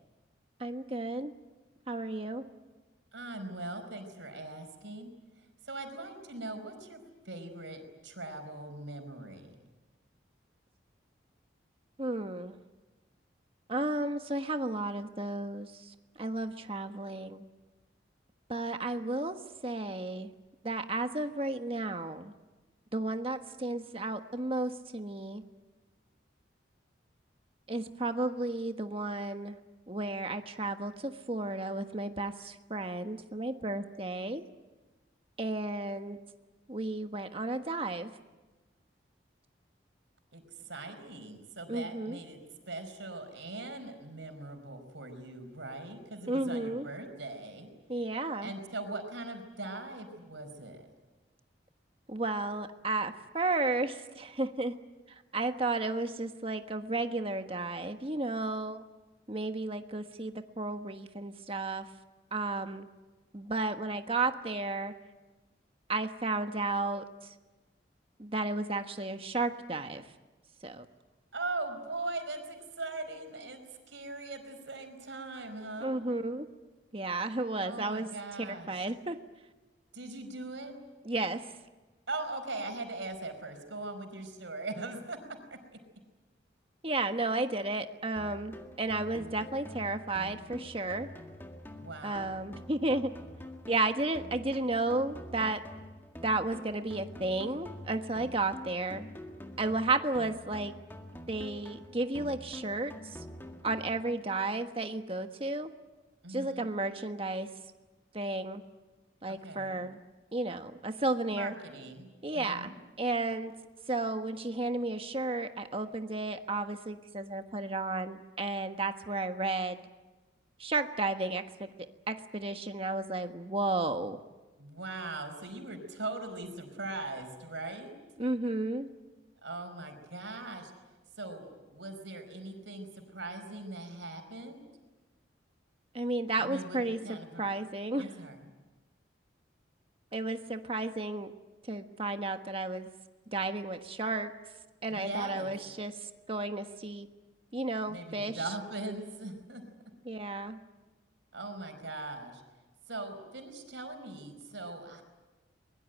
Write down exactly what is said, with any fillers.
I'm good. How are you? I'm well, thanks for asking. So I'd like to know what's your favorite travel memory? Hmm. Um, so I have a lot of those. I love traveling. But I will say that as of right now, the one that stands out the most to me is probably the one where I traveled to Florida with my best friend for my birthday, and we went on a dive. Exciting. So that Mm-hmm. made it special and memorable for you, right? Because it was on your Mm-hmm. birthday. Yeah. And so what kind of dive was it? Well, at first, I thought it was just like a regular dive, you know, maybe like go see the coral reef and stuff. Um, but when I got there, I found out that it was actually a shark dive. So, Oh boy, that's exciting and scary at the same time, huh? mm-hmm. Yeah, it was. Oh I my was gosh. terrified. Did you do it? Yes. Oh, okay. I had to ask that first. Go on with your story. I'm sorry. Yeah, no, I did it. Um, and I was definitely terrified for sure. Wow. Um, yeah, I didn't I didn't know that that was gonna be a thing until I got there. And what happened was like they give you like shirts on every dive that you go to. It's just like a Mm-hmm. merchandise thing, like Okay. for, you know, a souvenir. Marketing. Yeah. Mm-hmm. And so when she handed me a shirt, I opened it, obviously, because I was going to put it on. And that's where I read shark diving expect- expedition. And I was like, whoa. Wow. So you were totally surprised, right? Mm hmm. Oh my gosh. So was there anything surprising that happened? I mean, I that was mean, was pretty it kind of a. I'm surprising. sorry. It was surprising to find out that I was diving with sharks. And I thought I was Yes. just going to see, you know, Maybe the fish. dolphins. Yeah. Oh my gosh. So finish telling me. So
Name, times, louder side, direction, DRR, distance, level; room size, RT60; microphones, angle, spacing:
voice 1, 0.6-1.3 1.9-2.4 12.0-12.6 13.7-17.4 18.5-20.3 20.6-22.3 22.9-25.4 27.7-29.6 29.9-34.4 35.4-36.2 36.7-38.1 41.7-42.2 46.3-46.9 47.9-48.5 52.1-54.8 55.1-58.8 59.3-61.9 62.3-62.9 63.3-64.9 65.9-67.3 68.2-70.0 70.6-70.8 75.8-76.5 76.9-78.1 78.5-79.2 81.0-81.4 86.8-91.1 92.0-93.1 93.7-95.6 96.2-99.1 99.6-100.7 101.3-103.2 103.6-105.7 106.3-107.5 108.1-108.6 109.2-110.0 110.3-111.5 112.2-113.5 113.9-119.8 120.6-121.7 122.1-124.2 128.2-128.9 135.9-138.1 140.1-141.3 141.7-142.9 143.3-144.3 144.8-147.1 147.5-148.4 150.0-150.6, right 2 dB, 30° right, 7 dB, 1.3 m, -33 dB
voice 2, 3.1-5.1 5.6-9.6 40.3-42.4 42.7-47.7 48.4-50.9 71.3-76.0 77.6-78.8 79.9-80.7 82.1-85.2 85.5-85.6 91.7-92.4 106.2-106.7 109.4-109.9 111.3-112.8 124.6-128.0 129.4-130.7 131.2-134.6 136.4-137.4 138.0-138.5 144.9-145.5 147.9-149.6 151.3-152.4 152.9-155.0, right 2 dB, 90° right, 7 dB, 4.9 m, -40 dB
sound 1, 88.2-104.2, left 1 dB, 10° left, 1.8 m, -47 dB
23.0 x 21.5 x 9.3 m, 1.2 s
head